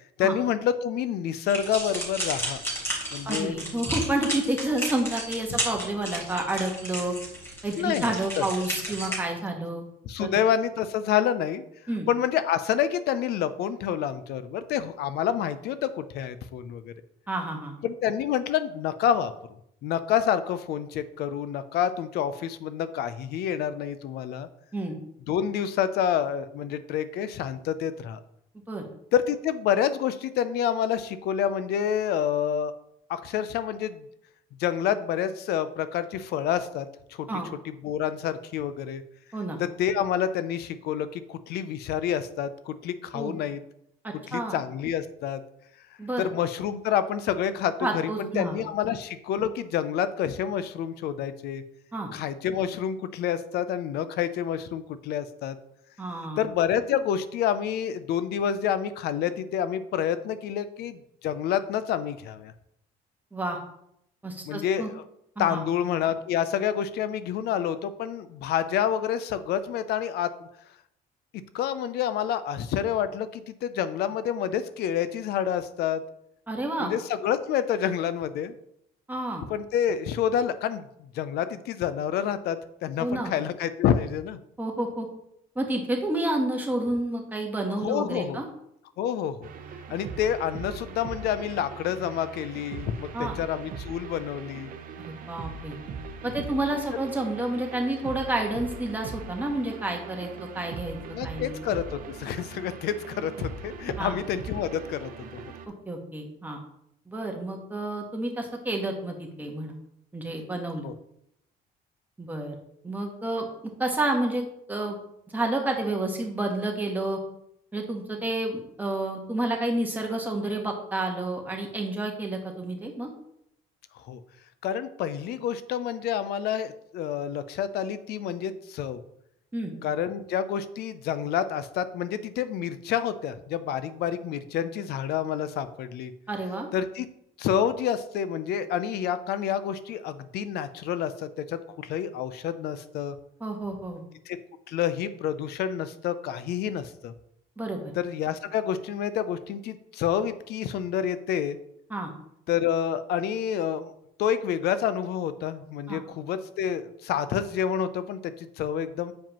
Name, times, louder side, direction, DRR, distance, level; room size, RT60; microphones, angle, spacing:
voice 1, 0.2-2.6 3.1-3.5 7.8-8.4 10.0-11.6 12.1-16.9 17.8-19.3 19.8-24.5 25.3-28.2 29.1-32.7 33.1-34.0 34.6-36.9 37.2-37.3 37.6-39.0 39.6-43.6 44.3-45.4 46.2-51.6 52.1-55.5 56.4-62.5 64.5-65.0 65.4-70.5 71.5-76.0 76.8-78.5 79.5-80.8 81.1-84.4 87.8-88.4 89.0-89.5 89.9-94.7 101.1-105.1 110.8-110.9 123.9-124.2 124.6-129.0 129.8-136.1 136.7-137.1 137.4-143.2 144.3-144.4 144.7-147.1 148.0-151.6 152.5-153.9 154.2-159.1, left 9 dB, 75° left, 13 dB, 0.5 m, -28 dB
sound 1, 1.5-9.2, equal, 15° left, 1.8 m, -33 dB
voice 2, 3.3-7.1 7.6-9.8 10.2-10.3 11.9-12.1 17.3-17.8 24.7-24.9 28.7-28.8 37.3-37.5 39.3-39.6 43.1-43.4 44.0-44.6 46.0-46.3 47.8-48.6 51.9-52.1 56.0-56.4 63.3-63.6 64.2-64.9 65.4-65.6 76.5-76.9 79.1-79.4 83.0-83.3 84.6-85.1 85.5-88.5 93.1-93.3 95.0-95.8 96.2-101.0 101.2-101.5 104.0-104.2 105.9-106.6 107.1-109.7 110.1-110.9 112.2-112.5 112.8-113.5 113.8-114.4 114.7-115.0 115.3-117.2 117.7-123.1 129.5-129.8 136.3-136.7 143.4-144.0 147.6-147.9 151.9-152.1 155.9-156.0, right 1 dB, 10° right, 1 dB, 1.2 m, -30 dB
sound 2, 89.4-105.7, right 5 dB, 55° right, 0.7 m, -40 dB
7.3 x 4.9 x 2.9 m, 0.76 s
cardioid pair, 110°, 17 cm